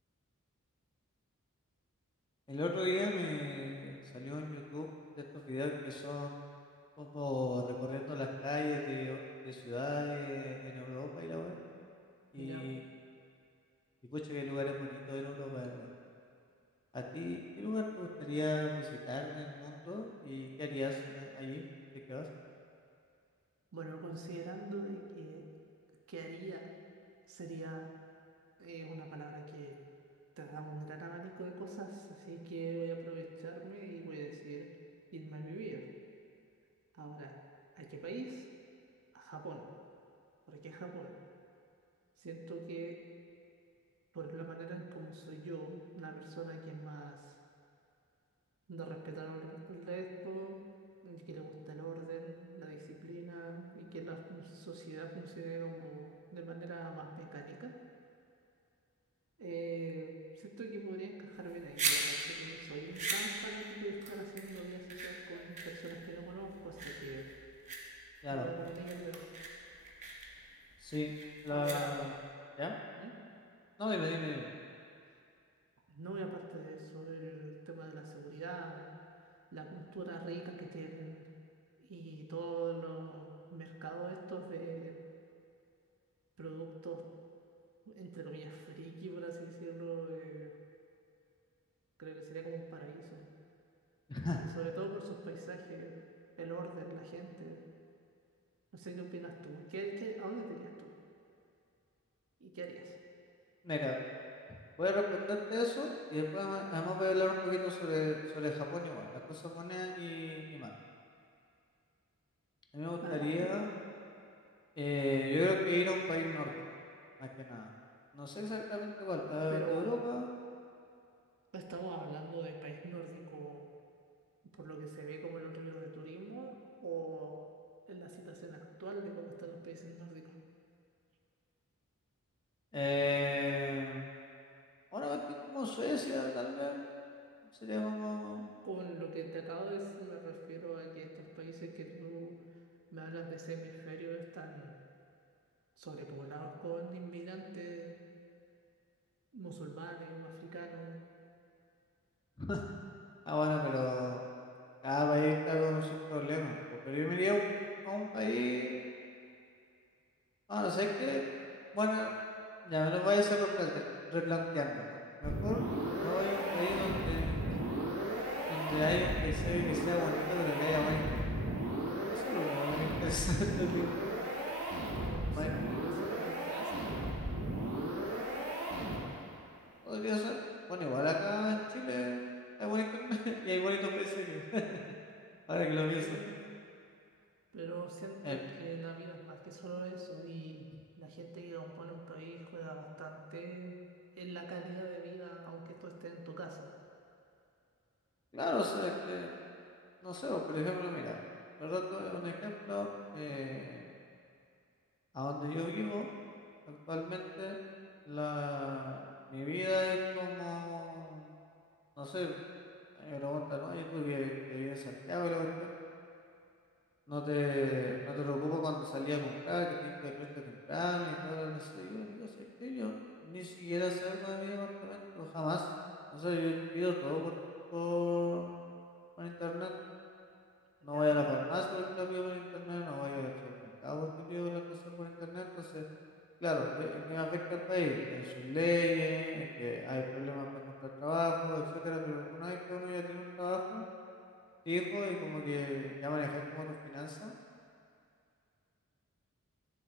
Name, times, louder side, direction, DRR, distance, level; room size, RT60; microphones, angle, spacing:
voice 1, 2.5-4.9 5.2-6.3 7.0-11.6 12.3-12.8 14.1-15.9 16.9-21.6 22.1-22.3 68.2-68.5 70.8-71.1 71.4-72.1 72.6-72.7 73.8-74.5 94.1-94.4 103.6-104.0 104.8-110.7 112.7-113.7 114.8-116.5 117.2-117.7 118.1-120.3 132.7-134.1 134.9-136.8 137.6-138.5 152.4-152.7 153.3-154.2 154.8-157.5 157.8-158.7 160.5-161.2 161.7-162.1 162.6-165.0 165.2-165.6 166.0-167.4 168.5-171.0 171.4-171.5 172.1-173.9 175.3-175.5 179.8-180.4 180.7-182.2 182.6-184.8 185.5-186.2 188.2-188.4 198.3-199.3 200.0-201.2 201.6-202.9 203.1-203.9 205.1-206.1 206.7-207.5 208.1-211.4 212.0-212.4 213.0-215.7 217.1-222.9 223.2-225.7 226.1-227.3 227.7-228.6 229.2-229.7 230.8-235.8 236.4-243.8 244.7-247.3, left 2 dB, 20° left, 1 dB, 0.5 m, -36 dB
voice 2, 12.4-12.7 23.7-25.4 26.1-26.7 27.3-27.9 28.6-29.8 30.4-34.7 35.1-35.9 36.9-37.4 37.7-38.5 39.1-39.6 40.5-41.1 42.2-43.0 44.1-47.3 48.7-50.6 51.0-57.7 59.4-67.3 68.3-69.3 71.5-72.0 73.0-73.1 75.9-78.9 79.5-81.3 81.8-85.0 86.4-87.0 87.9-90.5 92.0-93.3 94.4-95.9 96.4-97.6 98.7-100.9 102.4-102.9 113.0-113.5 119.5-119.9 121.5-123.7 124.6-126.6 126.8-127.3 127.9-130.3 138.6-142.3 142.9-144.7 145.8-148.0 149.3-151.0 175.0-176.9 185.9-186.3 187.5-190.7 191.0-193.8 194.2-196.7 230.8-231.2, right 3 dB, 70° right, 3 dB, 0.6 m, -44 dB
sound 1, 61.4-72.3, right 3 dB, 35° right, 0.7 m, -40 dB
sound 2, 165.2-179.3, right 1 dB, 90° right, 1.3 m, -36 dB
9.7 x 6.6 x 2.5 m, 2.5 s
head